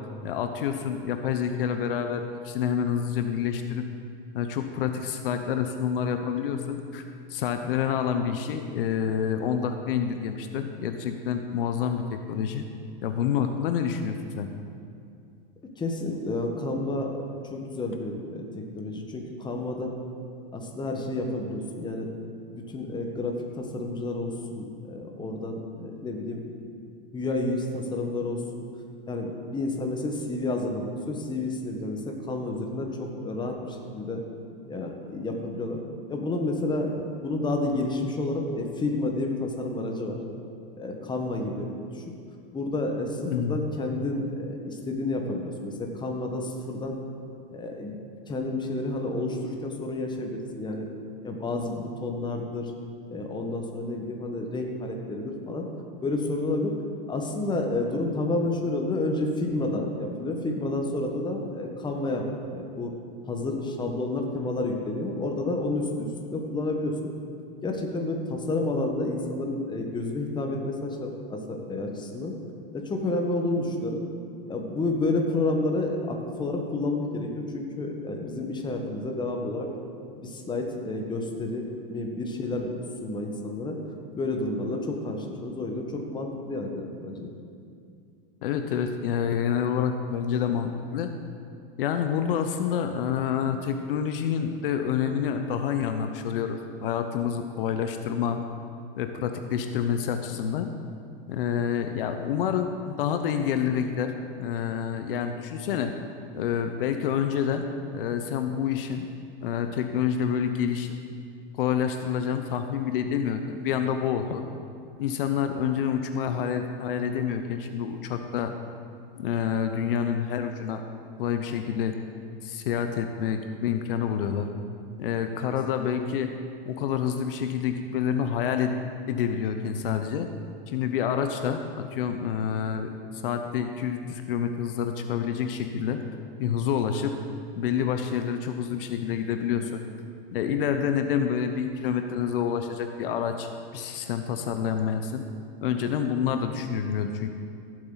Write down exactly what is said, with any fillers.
e, atıyorsun. Yapay zeka ile beraber ikisini hemen hızlıca birleştirip e, çok pratik slaytlarla sunumlar yapabiliyorsun. Saatlerini alan bir işi e, on dakikaya indirgemişler. Gerçekten muazzam bir teknoloji. Ya bunun hakkında ne düşünüyorsun sen? Kesinlikle. Yani Canva çok güzel bir e, teknoloji. Çünkü Canva'da aslında her şeyi yapabiliyorsun. Yani bütün e, grafik tasarımcılar olsun, e, oradan e, ne bileyim U I U X tasarımlar olsun. Yani bir insan mesela C V hazırlamak istiyor. C V'sini bile mesela Canva üzerinden çok rahat bir şekilde yani yapabiliyorlar. Ya bunun mesela bunu daha da gelişmiş olarak e, Figma diye bir tasarım aracı var. E, Canva gibi düşün. Burada e, sıfırdan kendin e, istediğini yapabiliyorsun. Mesela Canva'da sıfırdan e, kendin bir şeyleri hani oluştururken sorun yaşayabilirsin. Yani ya bazı butonlardır, e, ondan sonra ne bileyim hani renk paletleridir falan. Böyle sorun olabilir. Aslında e, durum tamamen şöyle oluyor. Önce Figma'dan yapılıyor. Figma'dan sonra da, da e, Canva'ya e, bu hazır şablonlar, temalar yükleniyor. Orada da onun üstünde, üstünde kullanabiliyorsun. Gerçekten böyle tasarım alanında insanların e, gözüne hitap etmesi açısından e, çok önemli olduğunu düşünüyorum. Ya bu böyle programları aktif olarak kullanmak gerekiyor. Çünkü yani bizim iş hayatımızda devamlı olarak bir slide e, gösteri, bir şeyler sunma insanlara böyle durumlarla çok karşılaşıyoruz. O yüzden çok mantıklı yani bence. Evet evet yani genel olarak bence de mantıklı. Yani burada aslında eee, teknolojinin de önemini daha iyi anlamış oluyoruz. Hayatımızı kolaylaştırma ve pratikleştirmesi açısından. Eee, ya umarım daha da iyi yerlere gider. Eee, yani düşünsene eee, belki önceden eee, sen bu işin eee teknolojiyle böyle gelişip kolaylaştırılacağını tahmin bile edemiyordun. Bir anda bu oldu. İnsanlar önceden uçmaya hayal, hayal edemiyorken şimdi uçakta eee, dünyanın her ucuna kolay bir şekilde seyahat etme, gitme imkanı buluyorlar. Eee, karada belki o kadar hızlı bir şekilde gitmelerini hayal ed- edebiliyorken sadece. Şimdi bir araçla atıyorum eee, saatte iki yüz üç yüz kilometre hızlara çıkabilecek şekilde bir hıza ulaşıp belli başlı yerlere çok hızlı bir şekilde gidebiliyorsun. E, ileride neden böyle bin kilometre hıza ulaşacak bir araç, bir sistem tasarlayamayasın? Önceden bunlar da düşünülmüyordu çünkü.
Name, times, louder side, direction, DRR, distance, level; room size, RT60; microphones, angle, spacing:
voice 1, 0.2-3.9 4.3-7.0 7.3-12.6 13.0-14.5 43.2-43.6 88.4-91.1 91.8-98.4 99.0-100.7 101.3-104.1 104.4-105.9 106.3-107.6 107.9-109.1 109.4-110.9 111.5-114.4 115.0-118.5 119.2-120.8 121.2-122.0 122.4-124.5 125.0-126.3 126.7-128.7 129.1-130.3 130.7-136.0 136.4-137.2 137.6-139.8 140.3-145.2 145.6-147.3, left 8 dB, 70° left, 7 dB, 0.8 m, -28 dB
voice 2, 15.8-20.0 20.5-22.1 22.5-26.4 27.1-28.6 29.1-34.2 34.7-35.8 36.1-40.2 40.8-41.7 41.9-42.0 42.5-47.0 47.5-48.0 48.3-50.9 51.2-52.7 53.1-55.7 56.0-56.7 57.1-62.2 62.5-62.9 63.3-66.9 67.6-72.3 72.7-74.0 74.4-79.7 80.2-82.7 83.0-83.8 84.1-87.3, left 2 dB, 15° left, 2 dB, 1.3 m, -30 dB
16.0 x 7.7 x 4.0 m, 2.4 s
hypercardioid pair, 120°, 29 cm